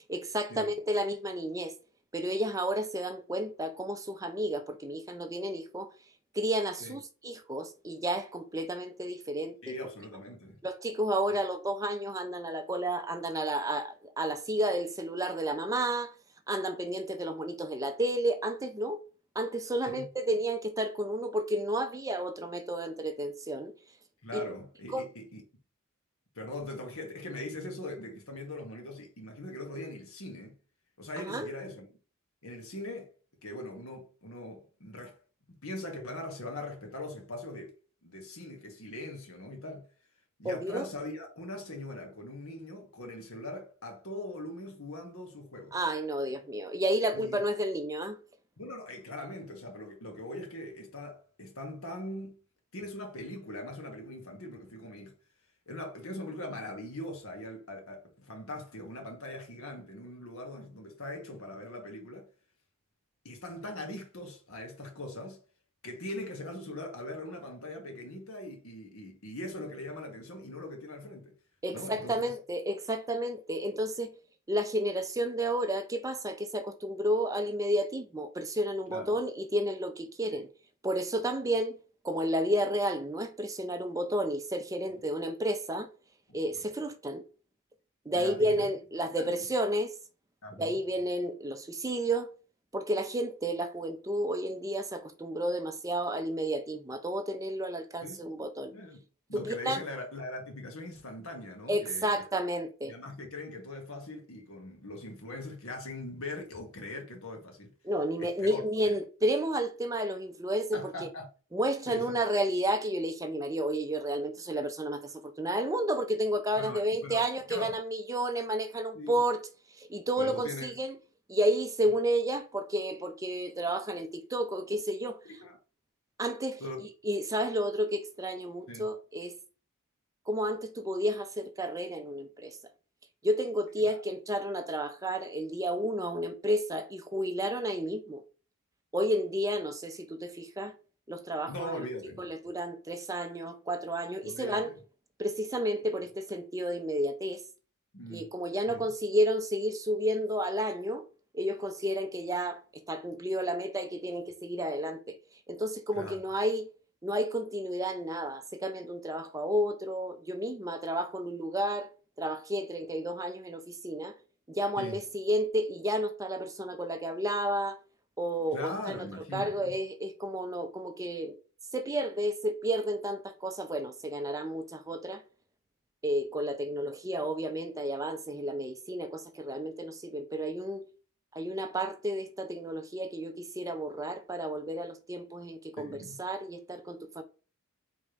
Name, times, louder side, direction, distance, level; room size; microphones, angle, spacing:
voice 1, 0.1-1.7 2.1-5.9 6.3-9.5 10.6-16.1 16.5-19.0 19.3-23.7 24.3-24.5 24.9-25.0 31.2-31.5 40.4-40.9 45.7-48.2 71.6-74.1 74.5-80.5 80.8-81.8 82.0-85.9 86.3-87.3 88.1-89.9 90.6-92.3 92.7-98.7 99.3-99.8 101.7-102.9 107.8-111.1 111.5-119.4 119.8-121.0 121.3-125.2 126.2-126.6 127.0-129.3 130.3-132.6 133.2-138.2 138.9-140.7 141.1-141.9 142.2-144.7 145.2-147.4 148.1-151.0 151.3-155.2 155.5-156.7 157.0-161.9 162.2-164.1 164.5-167.8 168.2-169.1 169.3-171.4 171.7-175.2 176.0-180.8 181.3-187.2, right 1 dB, 15° right, 0.5 m, -31 dB
voice 2, 9.6-10.6 11.3-11.4 19.8-20.1 24.2-25.4 26.3-30.6 31.0-32.0 32.4-33.1 33.4-35.2 35.5-37.7 38.0-39.9 40.4-45.8 47.1-47.4 48.6-52.4 52.7-55.1 55.7-62.3 63.2-65.4 65.8-71.3 71.7-72.3 78.9-79.2 80.3-80.4 86.3-86.4 88.1-88.7 89.2-89.4 90.4-90.8 98.0-98.2 98.7-99.0 99.3-102.1 102.9-107.7 108.2-108.9 110.7-111.3 111.9-112.1 116.6-117.2 117.5-117.8 118.9-119.2 120.2-120.7 125.2-125.6 126.6-126.8 128.7-128.9 133.9-134.0 141.5-142.2 144.2-144.8 147.9-148.3 148.7-148.9 155.9-156.2 164.8-165.0 168.5-169.7 185.8-186.2, left 1 dB, 70° left, 1.6 m, -41 dB
4.8 x 3.5 x 3.1 m
head